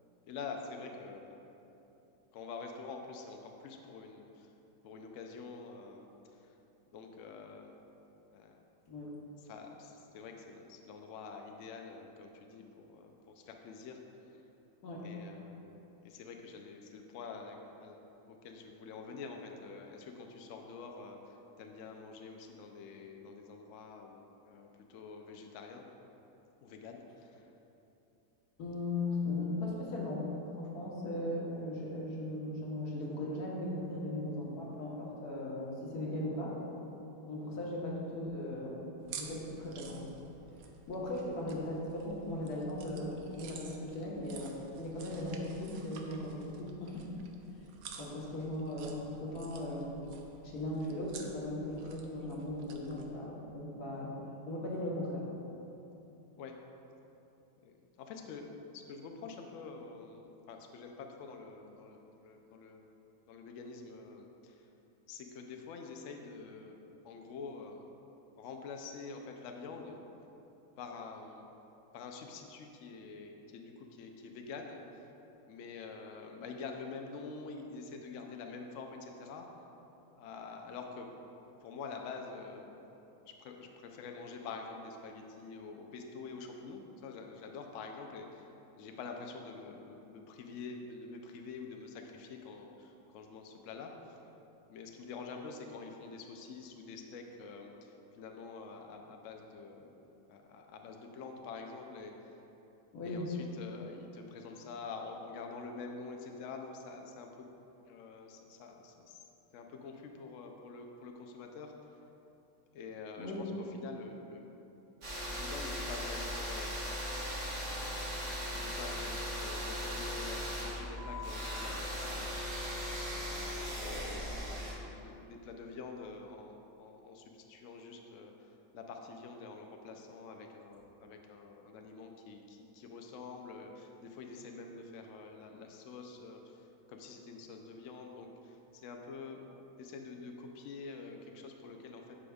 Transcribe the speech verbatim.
Et là, c'est vrai que quand on va au restaurant, en plus, c'est encore plus pour une, pour une occasion. Euh, donc, euh, euh, ça, c'est vrai que c'est l'endroit idéal, comme tu dis, pour, pour se faire plaisir. Ouais. Et, euh, et c'est vrai que c'est le point euh, auquel je voulais en venir, en fait. Euh, Est-ce que quand tu sors dehors, euh, tu aimes bien manger aussi dans des, dans des endroits euh, plutôt végétariens ou véganes? Hum, pas spécialement. Franchement, je, je, je, j'ai découvert déjà aimé goûter des nouveaux endroits, peu importe euh, si c'est vegan ou pas. Donc pour ça, j'ai pas du tout de, de préférence. Bon, après, je peux parler des restaurants pour les avions de la mais euh, c'est quand même la même chose. Parce que euh, quelque part, euh, chez l'un ou chez l'autre, c'est quand même quelque chose qui est un bon pour les gens. On ne peut pas dire le contraire. Ouais. En fait, ce que, ce que je reproche un peu, euh, enfin, ce que j'aime pas trop dans le, dans le, dans le, dans le véganisme, euh, c'est que des fois, ils essayent de, en gros, euh, remplacer en fait la viande par un, par un substitut qui est, qui est du coup qui est, qui est vegan, mais euh, bah, ils gardent le même nom, ils essaient de garder la même forme, et cetera. Euh, alors que pour moi, à la base, euh, je, pr je préférais manger par exemple des spaghettis au, au pesto et aux champignons. Ça, j'adore par exemple, et j'ai pas l'impression de me, me priver, de me priver ou de me sacrifier quand, quand je mange ce plat-là. Mais ce qui me dérange un peu, c'est quand ils font des saucisses ou des steaks euh, finalement à, à base de à, à base de plantes par exemple, et, oui. et ensuite euh, ils te présentent ça en, en gardant le même nom, et cetera. Donc ça, c'est un peu euh, ça, ça, c'est un peu confus pour, pour, le, pour le consommateur. Et euh, je pense qu'au final, le, le, des plats de viande en, en, en substituant juste la partie viande et en le remplaçant avec un, avec un, un aliment qui, qui, qui ressemble. Des fois, ils essaient même de faire la, la sauce comme si c'était une sauce de viande. Donc, c'est un peu, essayer de, de copier quelque chose pour lequel en fait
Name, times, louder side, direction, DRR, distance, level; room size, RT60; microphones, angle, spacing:
voice 1, 0.3-1.4 2.3-4.5 4.8-6.5 6.9-7.8 8.3-8.6 9.4-14.4 15.0-18.0 18.3-25.8 26.6-27.5 56.4-56.6 57.6-58.5 58.7-62.9 63.3-64.7 65.1-66.8 67.0-67.8 68.4-70.0 70.8-71.5 71.9-75.0 75.5-79.5 80.2-81.1 81.6-82.7 83.2-88.5 88.8-94.2 94.7-100.0 100.3-102.4 103.0-107.5 107.9-109.2 109.5-112.0 112.7-114.6 115.2-116.9 117.6-122.8 123.1-139.5 139.8-142.2, left 4 dB, 80° left, 3 dB, 0.7 m, -47 dB
voice 2, 28.6-30.3 30.5-36.5 37.3-40.1 40.5-47.1 47.9-50.1 50.4-54.1 54.5-55.2 102.9-103.3 113.2-113.4, left 1 dB, 65° left, -4 dB, 1.6 m, -38 dB
sound 1, 39.0-53.1, right 5 dB, 85° right, 1.3 m, -52 dB
sound 2, 115.0-124.7, equal, 65° right, 2.0 m, -38 dB
11.0 x 4.9 x 2.3 m, 3.0 s
omnidirectional pair, 1.9 m